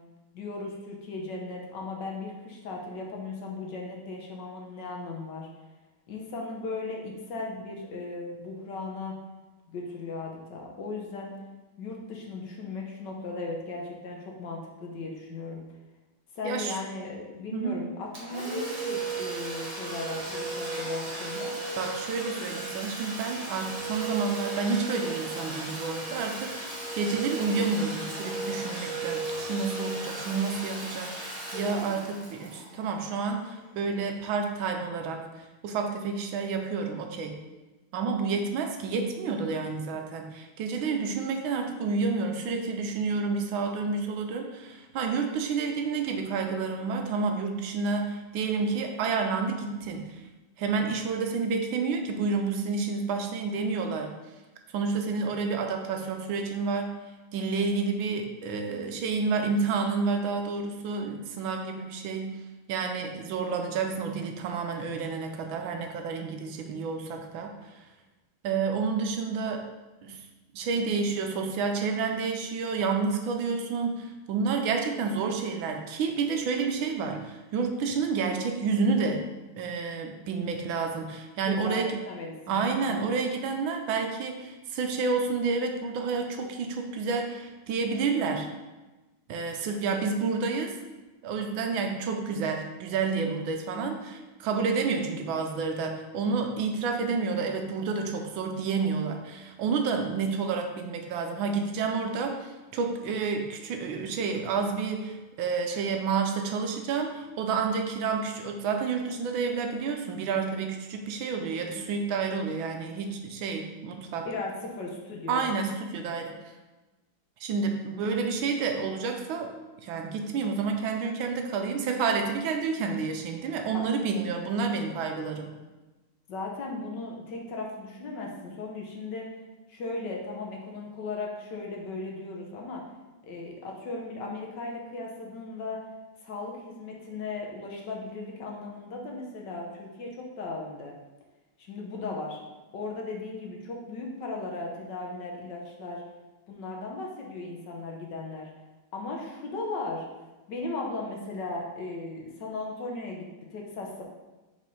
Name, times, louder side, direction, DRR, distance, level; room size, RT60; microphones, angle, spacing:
voice 1, 0.3-5.5 6.1-9.2 9.7-11.3 11.8-15.6 16.3-21.5 81.5-83.1 114.2-115.5 123.7-123.9 126.3-129.3 129.7-132.8 133.2-135.9 136.2-141.0 141.7-142.4 142.7-146.0 146.5-148.5 148.9-150.1 150.5-154.0, left 3 dB, 65° left, 0 dB, 1.4 m, -37 dB
voice 2, 16.4-16.8 17.5-17.8 21.8-37.4 37.9-50.2 50.6-54.1 54.7-57.0 57.3-62.3 62.7-67.5 68.4-69.7 70.0-70.2 70.5-79.2 79.6-81.9 82.5-88.5 89.3-90.7 91.2-114.3 115.3-116.3 117.4-119.5 119.8-125.5, right 4 dB, 75° right, 4 dB, 1.4 m, -29 dB
Domestic sounds home sounds, 18.1-33.6, right 3 dB, 25° right, 0.9 m, -35 dB
5.0 x 4.1 x 5.3 m, 1.1 s
omnidirectional pair, 2.3 m